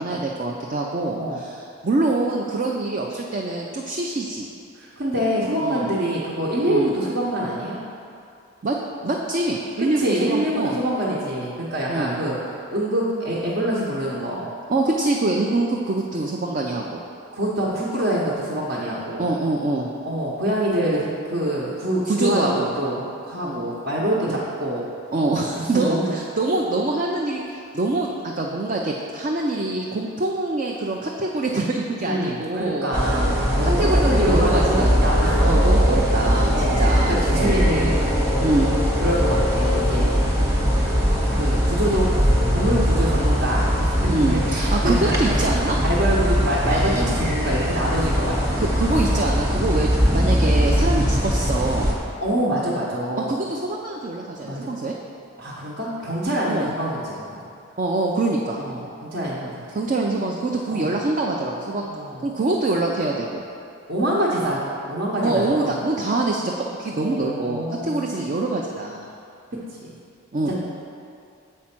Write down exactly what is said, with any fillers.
해야 될 것 같기도 하고 물론 그런 일이 없을 때는 쭉 쉬시지. 근데 소방관들이 그거 일일구도 소방관 아니에요? 맞, 맞지? 그치, 일일구도 소방관이지. 그러니까 약간 응. 그 응급 앰뷸런스 부르는 거. 어 그치, 그 응급 그것도 소방관이 하고 그것도 불 끄러 다니는 것도 소방관이 하고 어어어 어, 어. 어, 고양이들 그 구조도 하고 하고 말벌도 잡고 어 너무 너무 너무 하는 일이 너무 아까 뭔가 이렇게 하는 일이 공통의 그런 카테고리에 들어있는 게 아니고 그러니까 카테고리별로 여러 가지가 있다. 어 너무 그렇다 진짜. 재밌네. 응 그럴 것 같아. 그 구조도 오늘 구조 전문가. 응 아 그것도 있지 않나? 말벌도 말벌 전문가 이렇게 나눠질 것 같아. 그 그거 있지 않나? 그거 왜 만약에 사람이 죽었어. 어 맞아 맞아. 어 그것도 소방관한테 연락하지 않아 평소에? 아 그런가? 경찰 아니면 소방관이지. 어어 그러니까 어, 경찰 경찰에서 봐서 그것도 그 연락한다고 하더라고. 소방 어. 그럼 그것도 연락해야 되고 오만 가지다. 오만 가지. 어, 다, 그건 다 하네 진짜. 그게 너무 넓어. 카테고리가 여러 가지다. 그치. 어.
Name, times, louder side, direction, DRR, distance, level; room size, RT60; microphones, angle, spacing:
voice 1, 0.0-4.5 5.6-5.9 6.7-6.9 8.6-8.8 9.0-10.8 11.9-12.1 14.7-17.0 19.2-19.9 22.0-22.7 23.4-23.7 24.3-24.4 25.1-32.9 33.6-34.9 35.4-37.6 38.4-38.7 44.1-45.8 48.6-49.9 50.1-51.9 53.3-54.9 56.5-56.7 57.8-58.6 59.7-61.9 62.2-63.4 65.2-69.1 70.3-70.5, right 2 dB, 40° right, -1 dB, 0.4 m, -24 dB
voice 2, 4.7-7.8 10.0-12.4 12.7-14.5 17.3-19.3 20.0-24.8 25.6-26.1 32.0-36.0 36.3-36.8 37.0-38.1 38.6-40.1 41.3-42.1 42.5-45.4 45.8-48.5 51.0-51.1 52.2-53.4 54.4-54.7 55.4-57.4 58.6-59.6 60.7-60.9 61.8-62.3 63.9-65.8 67.0-68.1 69.7-69.9 70.5-70.6, right 1 dB, 55° right, -7 dB, 1.0 m, -25 dB
sound 1, 32.9-51.9, equal, 15° right, 1.0 m, -20 dB
7.4 x 4.4 x 5.8 m, 2.5 s
head